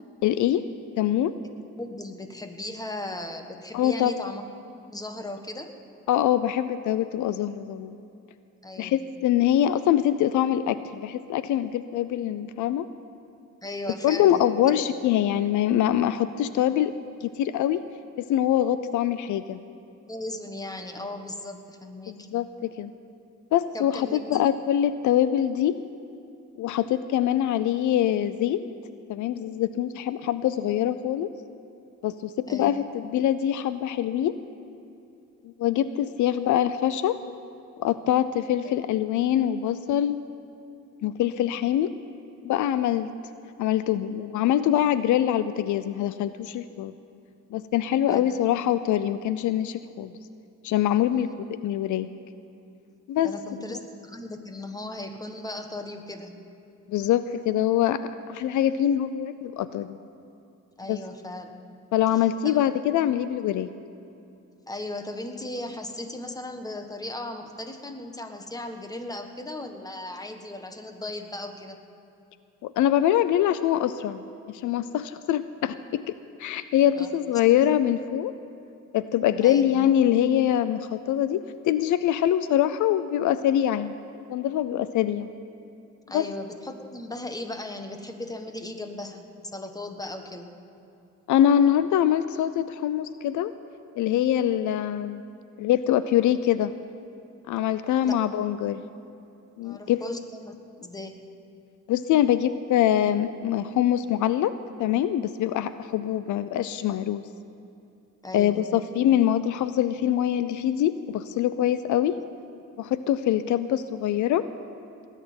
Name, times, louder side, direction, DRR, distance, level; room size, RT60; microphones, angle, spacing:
voice 1, 0.2-0.7 1.0-1.4 3.7-4.1 6.1-8.0 8.8-12.9 14.0-16.9 17.2-17.9 18.2-19.6 22.1-22.9 23.5-25.8 26.6-28.7 29.1-31.3 32.0-34.4 35.6-37.2 37.8-40.2 41.0-42.0 42.4-43.1 43.6-46.9 47.5-50.1 50.6-51.3 51.6-52.1 53.1-53.4 53.7-53.8 56.9-58.0 58.3-60.0 60.9-61.0 61.9-63.7 72.6-76.1 76.4-78.3 78.9-83.9 84.3-85.3 86.1-86.3 91.3-93.5 94.0-95.2 95.6-96.7 97.5-98.8 99.6-100.0 101.9-107.2 108.3-112.2 112.8-114.5, left 11 dB, 80° left, 13 dB, 0.6 m, -24 dB
voice 2, 1.8-4.4 4.8-5.7 8.6-9.0 13.6-14.4 20.1-22.3 23.7-24.5 32.5-32.7 38.6-38.7 41.4-41.5 48.1-48.4 51.1-51.4 53.2-56.4 60.8-61.5 62.1-62.6 64.7-71.8 76.9-77.1 79.4-79.6 86.1-90.5 98.0-98.2 99.6-101.2 108.2-108.7, left 1 dB, 10° left, 6 dB, 1.5 m, -37 dB
19.5 x 6.7 x 9.5 m, 2.6 s
cardioid pair, 90°, 30 cm